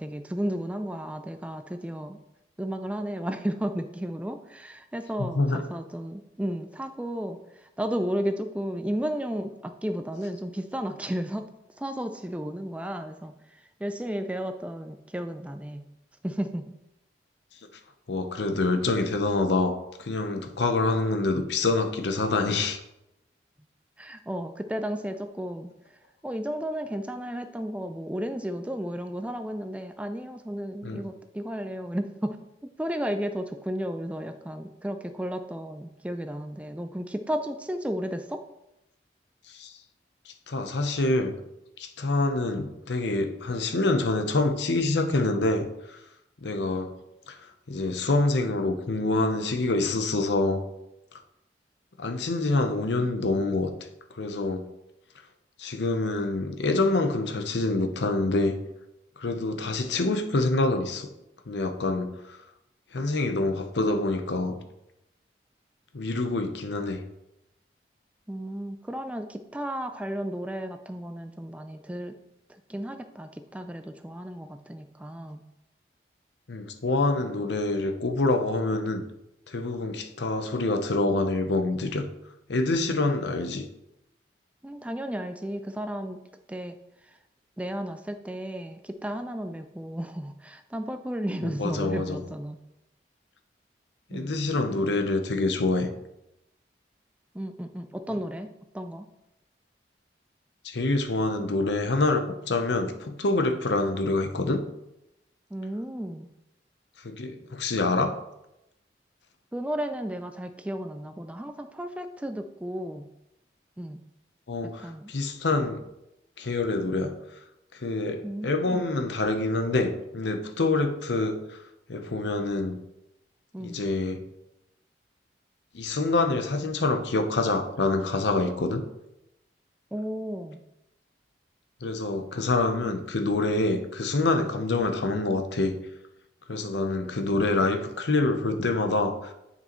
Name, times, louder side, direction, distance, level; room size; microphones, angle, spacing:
voice 1, 0.0-2.2 2.6-11.5 11.8-15.8 16.2-16.7 24.0-25.7 26.2-32.4 32.8-38.4 68.3-72.2 72.5-75.4 84.6-86.2 86.5-86.8 87.6-92.6 94.1-94.4 97.3-99.1 105.5-106.3 109.5-113.1 113.8-114.0 114.8-115.1 118.2-118.9 123.5-123.8 129.9-130.6, equal, 5° right, 0.4 m, -33 dB
voice 2, 5.2-5.6 18.1-22.8 30.8-31.0 39.5-39.8 40.3-41.3 41.8-46.0 46.4-47.0 47.3-47.4 47.7-50.6 52.0-53.7 54.1-54.7 55.6-58.6 59.2-61.1 61.5-62.4 62.9-64.6 65.9-67.0 76.5-79.0 79.5-82.1 82.5-83.6 91.4-92.2 94.1-95.9 100.6-104.6 107.0-108.2 114.5-115.8 116.4-117.2 117.7-121.6 121.9-122.8 123.6-124.2 125.7-128.8 131.8-135.8 136.5-139.3, left 2 dB, 80° left, 0.8 m, -26 dB
9.7 x 5.4 x 3.0 m
head